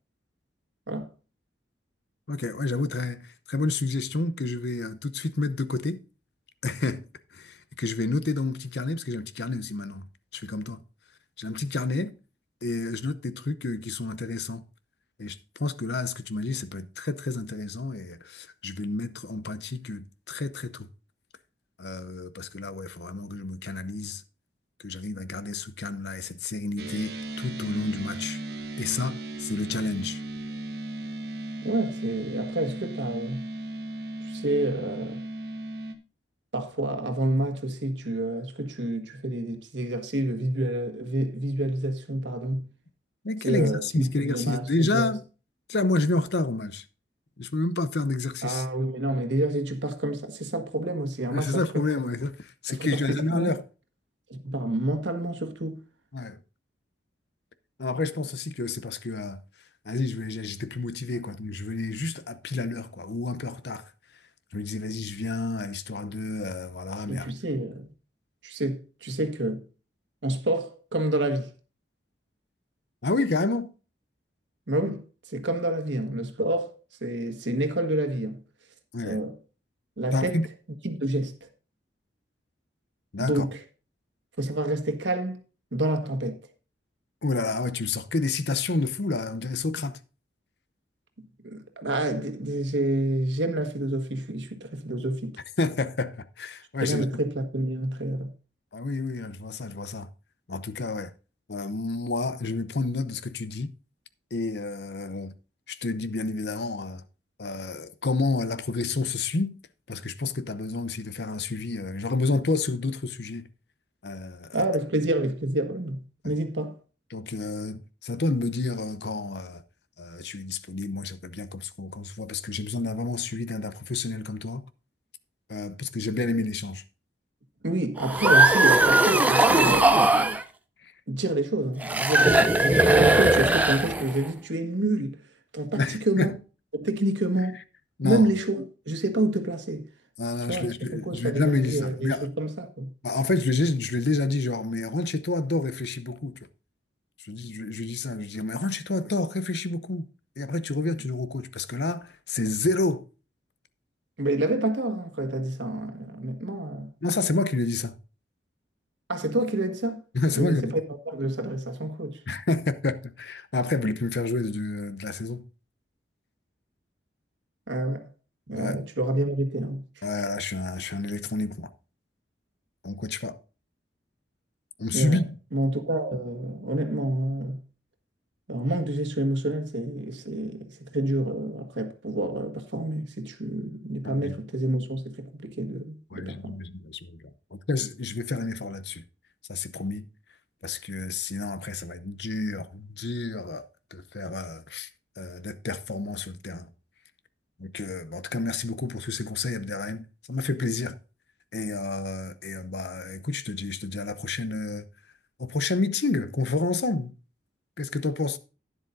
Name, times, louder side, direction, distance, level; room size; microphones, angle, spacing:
voice 1, 2.3-6.0 6.6-7.0 7.3-10.1 10.3-10.8 11.4-12.2 12.6-14.6 15.2-20.9 21.8-24.2 24.8-28.4 28.8-30.2 43.2-45.2 45.7-46.8 47.4-48.6 51.3-53.6 56.1-56.4 57.8-59.4 59.9-63.8 64.5-67.3 73.0-73.7 78.9-79.2 80.1-80.5 83.1-83.5 87.2-90.0 95.6-97.1 98.7-100.1 100.5-101.1 101.5-103.7 104.3-105.3 105.7-107.0 107.4-109.5 109.9-113.5 114.0-114.6 117.1-119.6 120.0-124.6 125.5-126.8 130.8-130.9 135.7-136.3 138.0-138.3 140.2-142.3 143.0-146.4 147.2-150.1 150.4-153.0 157.0-158.0 160.1-160.7 162.3-165.5 168.5-168.8 170.0-171.7 172.8-173.4 174.8-175.3 184.0-184.3 186.1-189.0 189.5-190.1 190.6-194.9 195.2-196.7 197.6-201.0 201.5-204.9 205.4-207.1 207.8-208.4, left 3 dB, 70° left, 0.7 m, -29 dB
sound 1, 26.8-35.9, right 1 dB, 60° right, 1.2 m, -36 dB
voice 2, 31.6-33.4 34.2-35.2 36.5-42.7 43.4-45.1 48.4-51.8 52.7-53.5 54.3-55.8 67.1-67.9 68.4-69.6 70.2-71.5 74.7-76.7 77.0-78.4 79.0-79.4 80.0-80.4 80.8-81.5 83.2-83.6 84.4-85.4 85.7-86.4 91.4-95.3 96.8-98.3 114.5-116.0 116.2-116.7 127.6-130.4 131.1-135.2 135.5-136.3 136.7-137.6 138.0-139.9 140.5-142.9 150.8-150.9 154.2-156.9 159.1-160.0 160.3-162.2 167.7-168.1 168.5-170.1 174.9-175.2 175.5-177.6 178.5-186.6, right 1 dB, 90° right, 1.6 m, -28 dB
sound 2, 128.0-130.4 131.8-134.3, right 2 dB, 10° right, 0.5 m, -19 dB
11.5 x 10.0 x 2.6 m
head